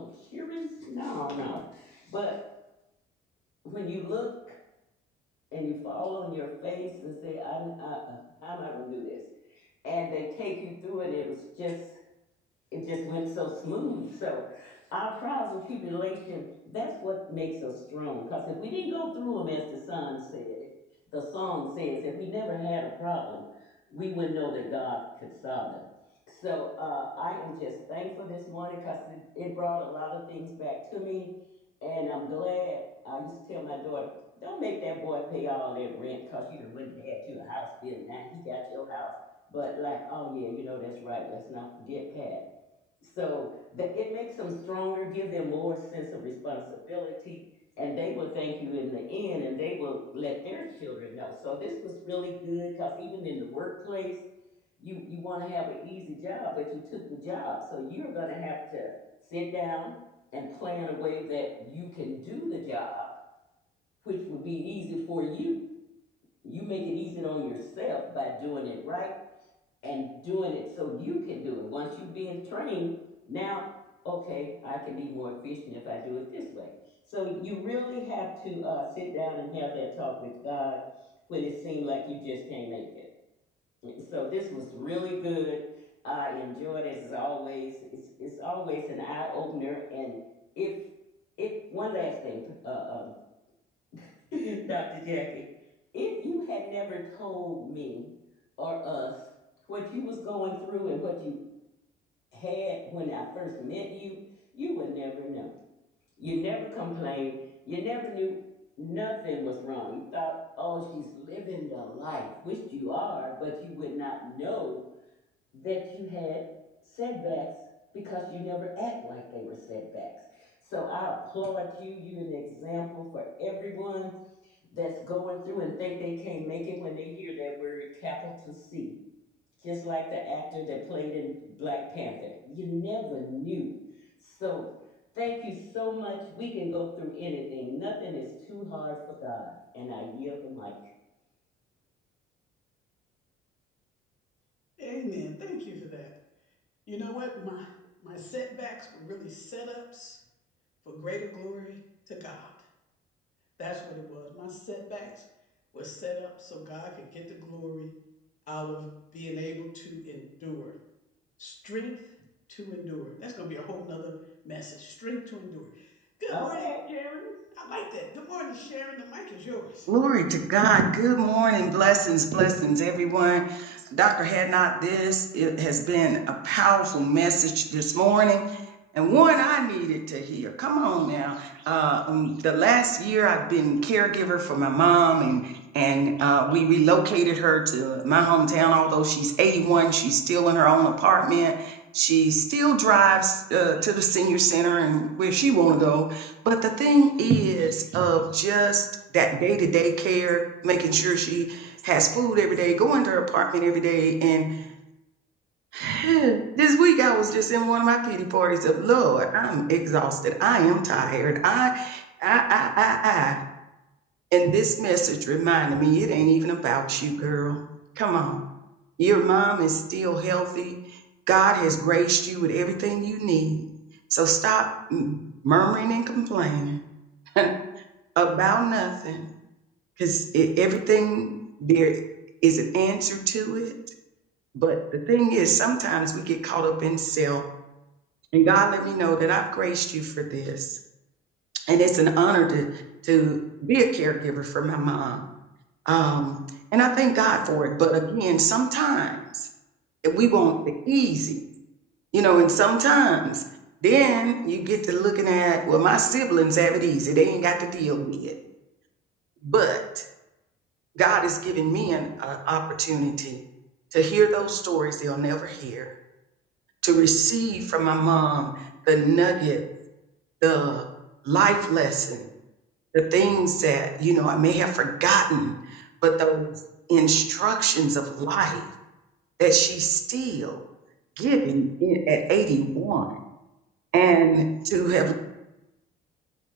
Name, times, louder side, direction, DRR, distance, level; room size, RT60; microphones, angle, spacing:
voice 1, 0.0-2.4 3.6-4.6 5.5-9.2 9.5-12.0 12.7-20.7 21.1-25.8 26.3-31.3 31.8-34.1 34.4-39.1 39.5-42.4 43.2-47.4 47.8-54.1 54.8-58.9 59.3-59.9 60.3-63.1 64.0-65.6 66.4-69.1 69.8-72.9 73.3-73.6 74.0-76.7 77.1-80.8 81.3-82.9 83.8-85.6 86.0-90.2 90.6-90.8 91.4-93.1 93.9-95.4 95.9-98.1 98.6-99.2 99.7-101.4 102.3-104.2 104.5-105.5 106.2-107.4 107.6-108.4 108.8-114.8 115.6-116.4 116.9-117.5 117.9-120.1 120.3-124.1 124.7-128.9 129.6-133.7 134.2-134.7 135.1-140.7 166.3-166.8, left 2 dB, 90° left, -5 dB, 1.0 m, -35 dB
voice 2, 144.8-146.1 146.9-147.7 148.0-150.2 150.9-151.8 152.1-152.7 153.6-155.2 155.7-157.9 158.5-160.8 161.4-162.2 162.5-164.1 164.4-169.9, left 1 dB, 45° left, 0 dB, 0.8 m, -39 dB
voice 3, 169.9-178.6 178.9-198.9 199.1-204.7 205.7-213.4 214.3-217.6 218.0-218.4 219.0-221.0 221.3-223.6 224.1-226.8 227.4-227.5 228.2-229.3 230.0-231.3 231.6-232.0 232.4-233.7 234.5-237.5 238.3-240.8 241.7-245.2 245.9-246.4 246.7-249.5 250.0-251.4 252.1-253.4 253.8-258.3 259.4-260.1 261.0-263.4 263.9-265.9 266.8-269.6 270.4-270.8 271.2-272.3 272.9-276.5 276.9-278.6 279.4-280.6 281.2-283.1 283.9-285.1, right 6 dB, 75° right, 7 dB, 0.4 m, -22 dB
3.0 x 2.3 x 3.3 m, 0.92 s
cardioid pair, 110°, 17 cm